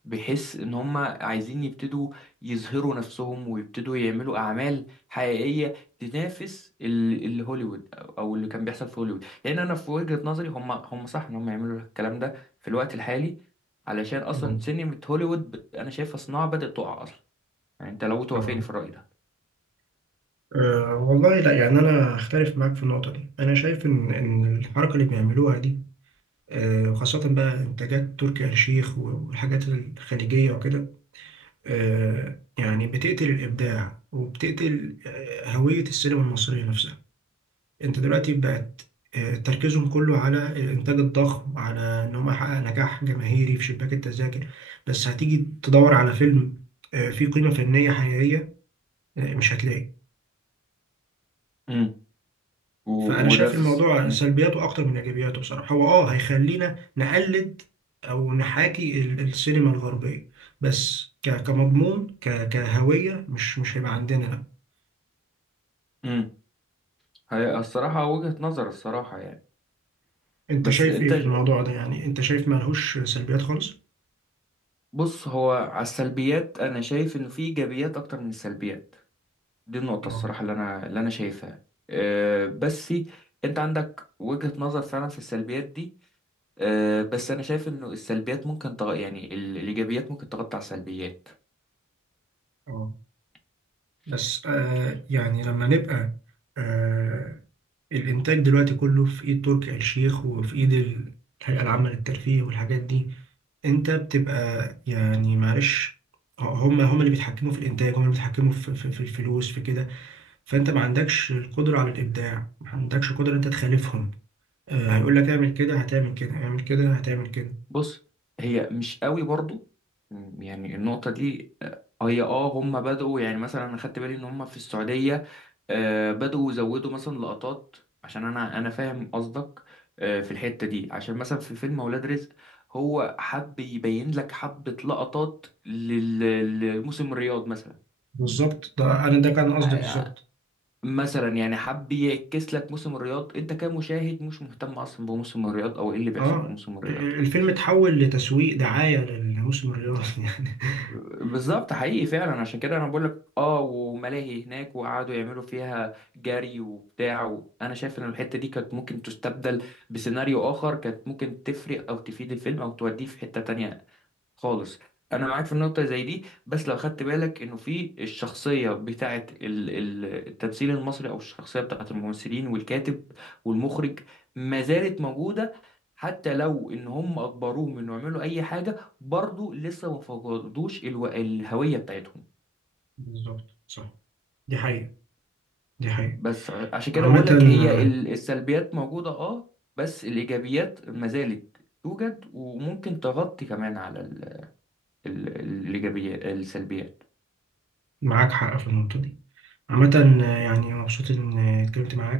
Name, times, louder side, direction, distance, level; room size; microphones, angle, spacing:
voice 1, 0.0-4.8 5.1-7.8 8.2-13.3 13.9-17.2 17.8-19.0 51.7-51.9 52.9-53.5 54.0-54.2 66.0-66.3 67.3-69.3 70.6-71.4 74.9-78.8 79.7-81.6 81.9-83.8 84.2-85.9 86.6-91.1 117.7-118.0 118.4-119.6 120.1-121.7 122.0-127.6 128.0-135.3 135.7-137.6 139.6-140.0 140.8-147.0 149.9-150.1 150.9-153.1 153.4-163.7 164.4-164.8 165.1-175.5 176.0-182.0 186.2-189.4 189.8-191.4 191.8-194.2 195.0-196.9, left 1 dB, ahead, 0.4 m, -28 dB
voice 2, 20.5-25.9 26.5-37.0 37.8-38.7 39.1-46.6 46.9-48.5 49.2-49.9 53.1-57.5 58.0-64.5 70.5-73.7 80.0-80.3 92.7-92.9 94.1-96.1 96.6-97.3 97.9-101.1 101.4-103.2 103.6-105.9 106.4-114.1 114.7-117.6 138.1-140.1 146.2-146.5 146.9-151.0 183.0-183.4 183.7-183.9 184.5-184.9 185.8-186.2 186.9-187.9 198.0-199.2 199.7-202.1, right 4 dB, 65° right, 0.5 m, -23 dB
3.1 x 2.2 x 2.3 m
head